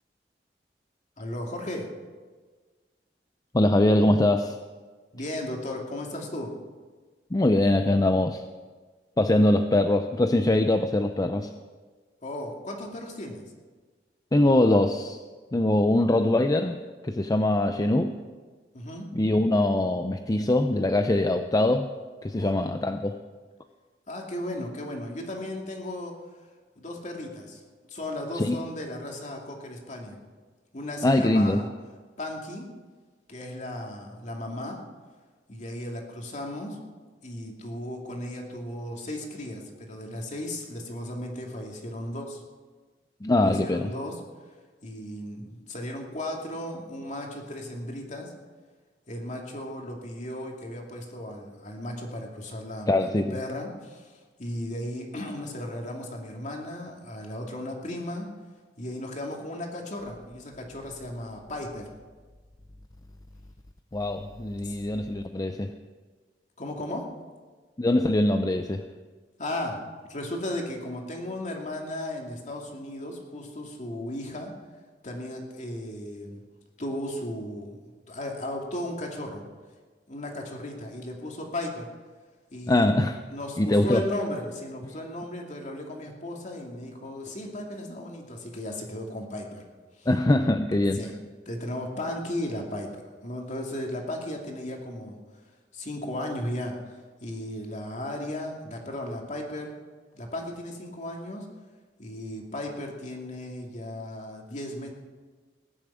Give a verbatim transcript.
Aló, Jorge. Hola Javier, ¿cómo estás? Bien, doctor, ¿cómo estás tú? Muy bien, acá andamos paseando a los perros. Recién llegué a pasear los perros. Oh, ¿cuántos perros tienes? Tengo dos. Tengo un Rottweiler que se llama Genu Ujú. y uno mestizo de la calle adoptado que se llama Tango. Ah, qué bueno, qué bueno. Yo también tengo dos perritas. Son, las dos son de ¿Sí? la raza Cocker Spaniel. Una se Ay, qué lindo. llama Punky, que es la, la mamá, y ahí la cruzamos y tuvo, con ella tuvo seis crías, pero de las seis, lastimosamente, fallecieron dos. Ah, qué Fallecieron pena. dos y salieron cuatro, un macho, tres hembritas. El macho lo pidió y que había puesto al, al macho para cruzar la, Claro, mi sí. perra. Y de ahí una se lo regalamos a mi hermana, a la otra una prima, y ahí nos quedamos con una cachorra. Y esa cachorra se llama Piper. Wow. ¿Y de dónde salió el nombre ese? ¿Cómo, cómo? ¿De dónde salió el nombre ese? Ah, resulta de que como tengo una hermana en Estados Unidos, justo su hija también eh, tuvo su, a- adoptó un cachorro, una cachorrita, y le puso Piper. Y Ah, nos ¿y te gustó el gustó? nombre, sí, nos gustó el nombre, entonces lo hablé con mi esposa y me dijo, sí, Piper está bonito, así que ya se quedó con Piper. Qué bien. Sí, te tenemos Punky y la Piper, ¿no? Entonces la Punky ya tiene ya como cinco años ya. Y la Aria, la, perdón, la Piper, la Punky tiene cinco años y Piper tiene ya diez meses.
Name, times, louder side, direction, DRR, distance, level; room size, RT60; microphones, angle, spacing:
voice 1, 1.2-1.9 5.1-6.5 12.2-13.5 18.7-19.1 22.3-22.5 24.1-26.1 26.8-27.6 27.9-30.2 30.7-31.7 32.2-32.7 33.3-34.8 35.5-36.8 37.2-42.4 43.4-44.2 44.8-48.3 49.1-58.3 58.8-62.0 64.6-64.8 66.6-67.0 69.4-69.8 70.1-74.5 75.0-76.4 76.8-77.8 78.1-79.4 80.1-81.9 82.5-82.9 83.3-89.6 90.0-90.1 90.9-91.1 91.5-95.2 95.7-99.8 100.1-101.5 102.0-104.9, left 1 dB, 45° left, 1 dB, 2.6 m, -35 dB
voice 2, 3.5-4.6 7.3-8.4 9.2-11.5 14.3-15.2 15.5-16.8 17.0-18.1 19.1-21.9 22.2-23.2 28.4-28.6 31.0-31.6 43.2-43.9 52.9-53.4 63.9-65.7 67.8-68.8 82.7-83.2 83.6-84.0 90.1-91.0, left 1 dB, 20° left, 7 dB, 0.6 m, -22 dB
19.5 x 7.3 x 8.7 m, 1.4 s
head